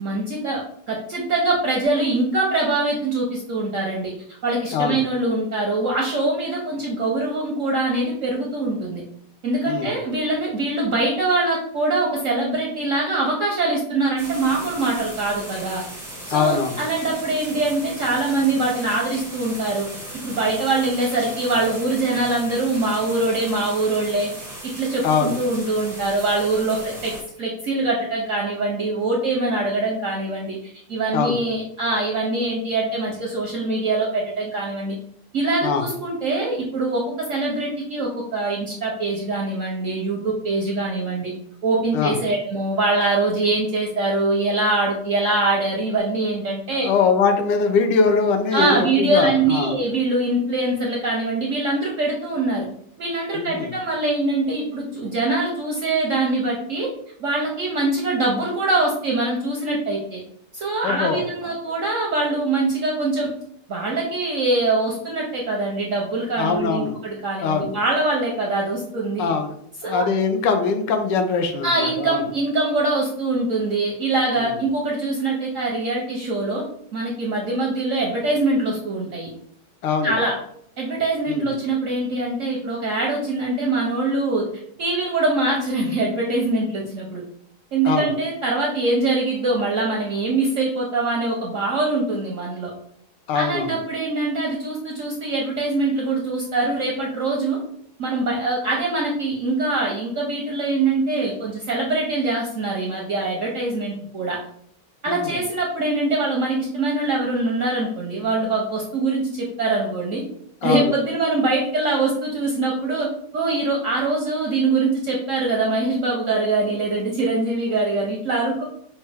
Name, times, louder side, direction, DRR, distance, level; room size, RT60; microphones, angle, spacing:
voice 1, 0.0-0.6 0.9-4.1 4.4-9.0 9.4-15.8 16.3-19.9 20.2-24.3 24.8-27.1 27.4-30.6 30.9-35.0 35.3-41.3 41.6-46.9 48.5-52.7 53.0-56.9 57.2-60.2 60.5-63.3 63.7-69.3 69.8-70.1 71.6-76.6 76.9-79.3 80.0-80.3 80.8-84.5 84.8-87.2 87.7-92.7 93.3-97.6 98.0-104.4 105.0-110.2 110.6-113.1 113.3-118.6, right 2 dB, 65° right, -1 dB, 0.8 m, -23 dB
voice 2, 4.7-5.0 9.7-10.0 16.3-16.8 25.0-25.4 31.1-31.4 35.6-35.9 41.9-42.3 46.8-49.8 53.3-53.8 60.8-61.5 66.4-67.0 67.4-67.7 69.2-69.5 69.8-72.2 74.4-74.6 79.8-80.2 81.3-81.6 87.8-88.1 93.3-93.8 105.1-105.4 110.6-110.9, left 5 dB, 80° left, 6 dB, 1.2 m, -22 dB
sound 1, 14.2-27.2, right 1 dB, 5° right, 0.5 m, -37 dB
5.6 x 2.3 x 3.4 m, 0.69 s
omnidirectional pair, 2.0 m